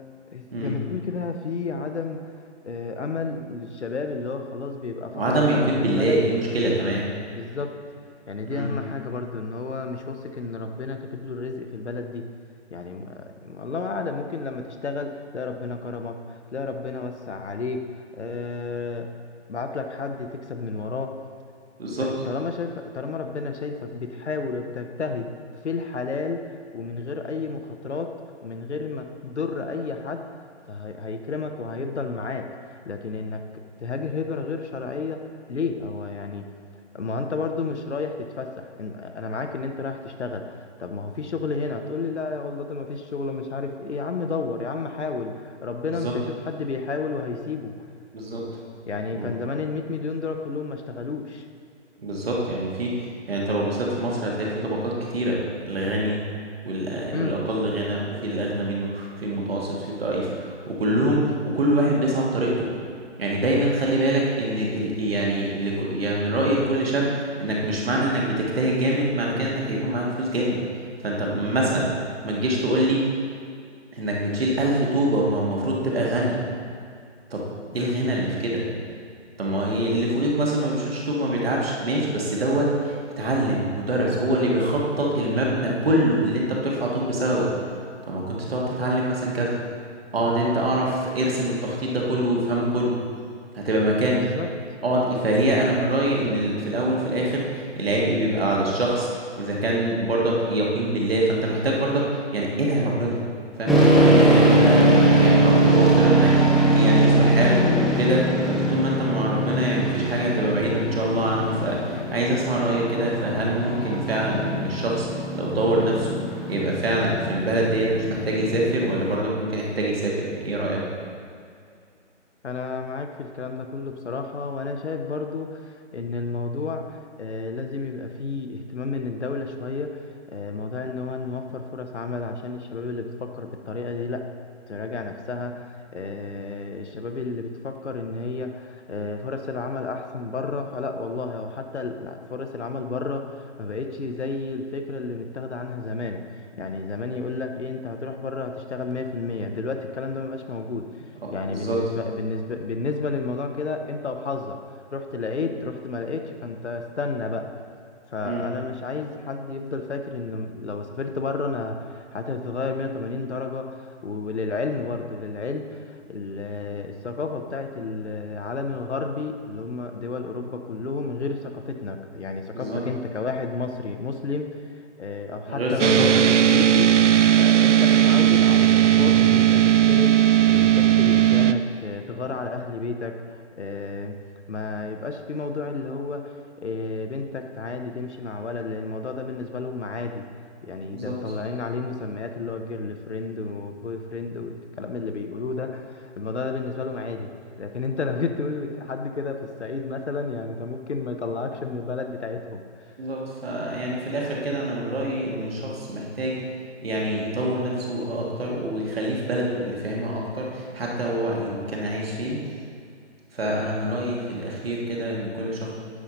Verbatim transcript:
زي ما إمم. تقول كده في عدم آآ أمل للشباب اللي هو خلاص بيبقى وعدم فقدان يقين بالله دي مشكلة كمان. بالضبط، يعني دي أهم إمم. حاجة برضه، إن هو مش واثق إن ربنا كاتب له الرزق في البلد دي، يعني م الله أعلم ممكن لمّا تشتغل تلاقي ربنا كرمك، تلاقي ربنا وسّع عليك، آآ بعت لك حد تكسب من وراه، ط بالضبط. طالما شايفك طالما ربنا شايفك بتحاول وبتجتهد في الحلال ومن غير أي مخاطرات ومن غير ما تضر أي حد، فهي هيكرمك وهيفضل معاك، لكن إنك تهاجر هجرة غير شرعية ليه؟ هو يعني ما هو أنت برضه مش رايح تتفسح، إن أنا معاك إن أنت رايح تشتغل، طب ما هو في شغل هنا، هتقول لي لا والله ده ما فيش شغل مش عارف إيه، يا عم دوّر، يا عم حاول، ربنا مش بالضبط. هيسيب حد بيحاول وهيسيبه، بالضبط. يعني كان إمم. زمان المية مليون دولار كلّهم ما اشتغلوش. بالضبط، يعني في يعني أنت لو بصيت في مصر هتلاقي في طبقات كتيرة، الغني وال إمم. والأقل غنى، وفي الأغنى منه، في المتوسط، في الضعيف، وكلّهم وكل واحد بيسعى بطريقته، يعني دايمًا خلّي بالك إن ال يعني لك يعني من رأيي لكل شاب إنك مش معنى إنك بتجتهد جامد معنى كده إنك هيكون معاك فلوس جامد، فأنت مثلًا ما تجيش تقول لي إنك بتشيل ألف طوبة ما هو المفروض تبقى غني، طب إيه الغنى اللي في كده؟ طب ما هي اللي فوقيك مثلًا ما بيشيلش طوب ما بيتعبش، ماشي بس دوّة اتعلم ودرس، هو اللي بيخطط المبنى كلّه اللي أنت بترفع طوب بسببه، طب ما كنت تقعد تتعلم مثلًا كذا، اقعد أنت اعرف ارسم التخطيط ده كلّه وافهمه كلّه، هتبقى مكاني، بالضبط. اقعد فهي أنا من رأيي إن ال في الأول وفي الآخر العيب بيبقى على الشخص، إذا كان برضك يقين بالله فأنت محتاج برضك يعني ادعي ربنا، فاهم؟ يعني أنت يعني ربنا يعني سبحانه وكده طول ما أنت مع ربنا يعني ما فيش حاجة هتبقى بعيدة إن شاء الله عنه، فعايز أسمع رأيك كده فهل ممكن فعلًا الشخص لو طوّر نفسه يبقى فعلًا في البلد ديّة مش محتاج يسافر والّا برضك ممكن يحتاج يسافر، إيه رأيك؟ أنا معاك في الكلام ده كله بصراحة، وأنا شايف برضه إن الموضوع آآ لازم يبقى فيه اهتمام من الدولة شوية، آآ موضوع إن هو نوفّر فرص عمل عشان الشباب اللي بتفكّر بالطريقة دي لأ، تراجع نفسها، آآ الشباب اللي بتفكّر إن هي آآ فرص العمل أحسن برّه، فلأ والله هو حتى ال فرص العمل برّه ما بقتش زي الفكرة اللي متاخدة عنها زمان، يعني زمان يقول لك إيه أنت هتروح برّه هتشتغل مية في المية، دلوقتي الكلام ده ما بقاش موجود. آه، يعني بالنسبة بالضبط. بالنسبة بالنسبة للموضوع كده أنت وحظك، رُحت لقيت، رُحت ما لقيتش، فأنت استنى بقى، فأنا إمم. مش عايز حد يفضل فاكر إن لو سافرت برّه أنا حياتي هتتغير مية وتمانين درجة، وللعلم برضه للعلم ال الثقافة بتاعة العالم الغربي اللي هم دول أوروبا كلّهم غير ثقافتنا، يعني ثقافتك بالضبط. أنت كواحد مصري مسلم آآ أو غير حتى ثقافة ثقافتك إنجليزي، فأنت متعوّد على ثقافات إن أنت تحترم تحسن إنسانك، تغار على أهل بيتك، آآ ما يبقاش في موضوع اللي هو آآ بنتك تعالي تمشي مع ولد، لإن الموضوع ده بالنسبة لهم عادي، يعني ده بالضبط. مطلّعين عليه مسميات اللي هو girl friend وboy friend والكلام اللي بيقولوه ده، الموضوع ده بالنسبة لهم عادي، لكن أنت لو جيت تقول لحد كده في الصعيد مثلًا يعني ده ممكن ما يطلّعكش من البلد بتاعتهم. بالضبط، فيعني في الآخر كده أنا من رأيي إن الشخص محتاج يعني يطوّر نفسه أكتر ويخلّيه في بلده اللي فاهمها أكتر، حتى هو إن كان عايش فين، فأنا من رأيي في الأخير كده إن كل شخص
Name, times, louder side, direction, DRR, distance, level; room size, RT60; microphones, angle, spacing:
voice 1, 0.3-2.2 2.7-6.2 7.3-7.7 8.3-12.3 12.7-19.1 19.5-21.1 22.0-25.3 25.6-26.4 26.7-28.1 28.4-30.2 30.7-33.4 33.8-36.5 36.9-47.7 48.9-51.5 57.1-57.4 77.7-78.0 94.1-94.5 122.4-134.2 134.7-150.9 151.3-154.6 154.9-157.5 158.1-184.2 184.5-190.3 190.6-197.3 197.6-202.6, left 4 dB, 70° left, 5 dB, 0.9 m, -31 dB
voice 2, 5.1-7.1 8.4-8.7 21.8-22.1 45.9-46.1 48.1-48.4 49.1-49.3 52.0-52.9 53.3-55.4 55.7-56.2 56.6-62.7 63.2-70.6 71.0-71.9 72.2-73.0 73.9-76.4 77.3-77.4 77.7-78.7 79.4-87.5 88.1-89.6 90.1-93.0 93.5-94.3 94.8-99.1 99.4-103.2 103.6-115.1 115.3-116.2 116.5-120.8 151.2-151.8 155.4-155.5 158.2-158.4 172.5-172.8 175.5-176.1 190.9-191.2 203.0-206.3 206.8-212.4 213.3-215.7, right 1 dB, 55° right, -2 dB, 1.8 m, -24 dB
sound 1, 103.7-119.2, right 1 dB, ahead, 0.3 m, -21 dB
sound 2, 175.8-181.5, right 11 dB, 90° right, 0.5 m, -17 dB
9.8 x 5.6 x 4.0 m, 2.3 s
figure-of-eight pair, 155°, 36 cm